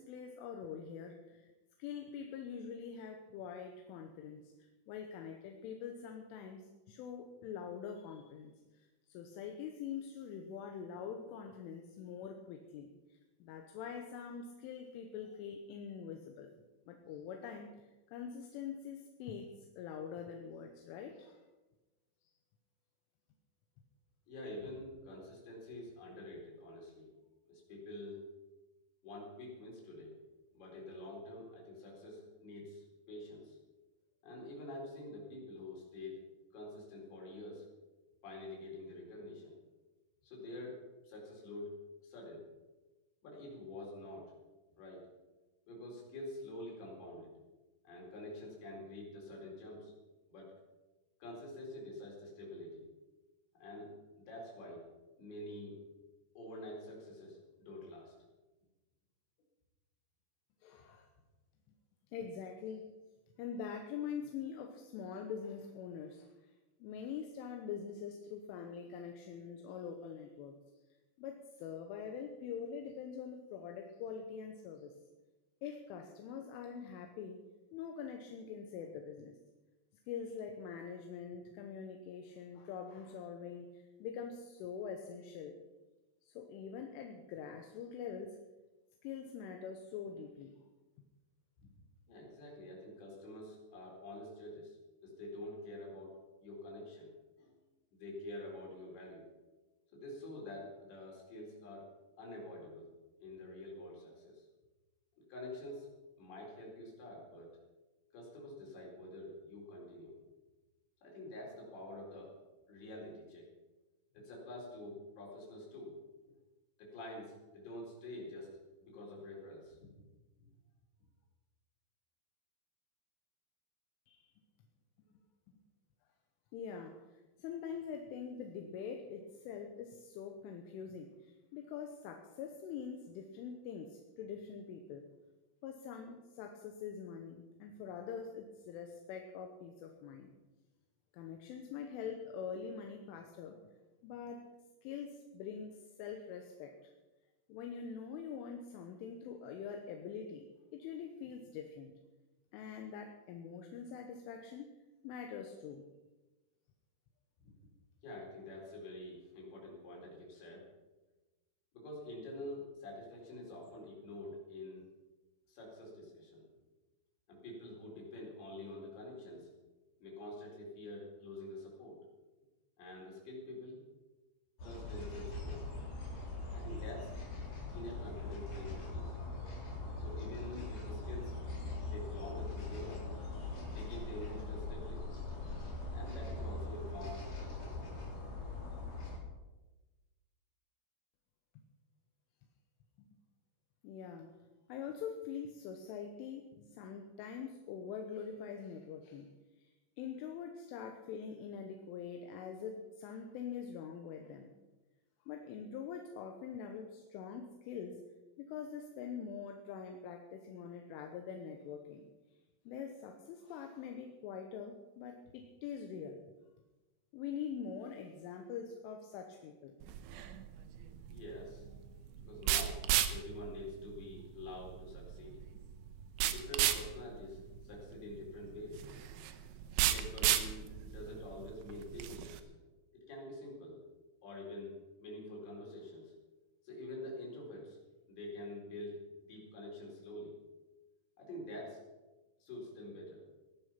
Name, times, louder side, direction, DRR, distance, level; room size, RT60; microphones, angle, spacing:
voice 1, 0.0-1.4 1.8-4.5 4.9-16.5 16.9-21.4 60.6-61.1 62.1-62.9 63.4-66.5 66.8-70.5 71.2-75.0 75.6-77.4 77.7-79.4 80.1-85.6 86.2-88.4 89.0-90.5 124.1-124.3 126.5-127.1 127.4-135.1 135.6-140.3 141.1-143.6 144.0-144.5 144.8-146.9 147.5-151.9 152.5-154.7 155.0-155.8 193.0-193.1 193.8-194.3 194.7-199.3 199.6-204.5 205.3-208.0 208.4-212.1 212.7-216.3 217.1-219.7, left 7 dB, 75° left, 4 dB, 3.4 m, -44 dB
voice 2, 24.3-27.1 27.5-28.2 29.0-30.1 30.5-33.6 34.2-36.2 36.5-37.7 38.2-39.6 40.2-42.4 43.2-44.3 44.8-45.1 45.7-47.3 47.8-49.9 50.3-50.5 51.2-52.9 53.6-54.9 55.2-55.8 56.4-58.1 92.1-96.2 96.4-97.1 97.4-97.5 97.9-99.3 99.9-101.9 102.2-102.9 103.2-104.5 105.3-105.9 106.2-107.6 108.1-110.2 111.0-112.3 112.7-113.5 114.1-115.9 116.8-118.5 118.8-120.0 120.4-120.5 158.0-160.7 161.7-164.8 165.5-166.5 167.3-169.5 170.0-172.0 172.8-173.8 174.6-175.7 176.5-177.2 177.7-179.2 180.0-181.4 181.9-183.1 183.7-185.2 185.9-187.9 221.1-221.7 222.2-222.8 223.1-225.4 226.2-228.9 229.9-232.5 232.9-233.8 234.2-236.1 236.6-237.8 238.1-240.3 241.2-241.8 242.4-243.2, left 1 dB, 60° left, -2 dB, 6.4 m, -47 dB
sound 1, 174.6-189.2, left 2 dB, 35° left, 4.5 m, -41 dB
sound 2, 219.8-232.4, right 11 dB, 80° right, 2.5 m, -35 dB
17.0 x 11.0 x 5.9 m, 1.1 s
omnidirectional pair, 6.0 m